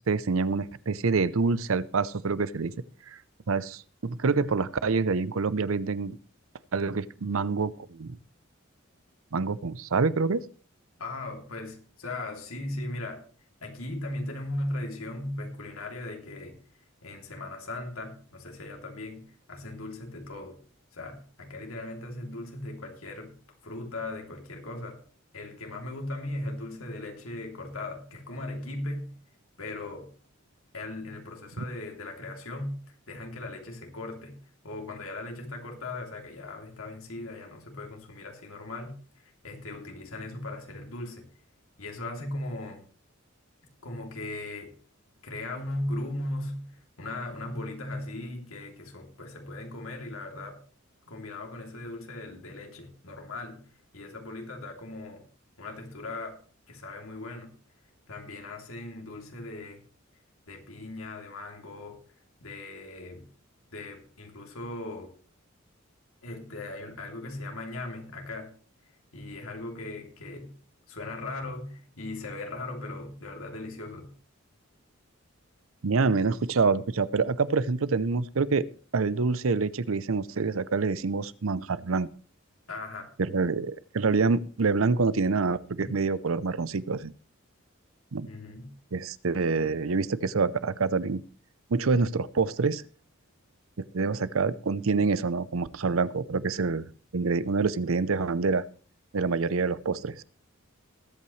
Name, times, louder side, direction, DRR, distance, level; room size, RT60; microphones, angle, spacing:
voice 1, 0.1-2.7 3.1-3.2 3.5-6.2 6.7-8.2 9.3-10.5 75.8-78.6 78.9-82.1 83.2-87.1 88.1-88.3 88.9-91.2 91.7-92.8 93.8-96.9 97.1-98.6 99.1-100.2, right 4 dB, 75° right, 18 dB, 0.7 m, -26 dB
voice 2, 11.0-13.3 13.6-16.6 17.0-20.6 20.9-23.4 23.6-25.0 25.3-29.1 29.6-30.1 30.7-34.4 34.6-39.0 39.2-41.3 41.8-42.8 43.8-44.7 45.2-50.6 51.1-53.6 53.9-55.2 55.6-56.4 56.7-57.5 58.1-59.8 60.5-62.0 62.4-63.3 63.7-65.1 66.2-68.5 69.1-70.5 70.9-74.1 82.7-83.1 85.8-85.9 88.3-88.7, left 2 dB, 85° left, 2 dB, 3.0 m, -38 dB
20.5 x 8.5 x 3.2 m, 0.41 s
head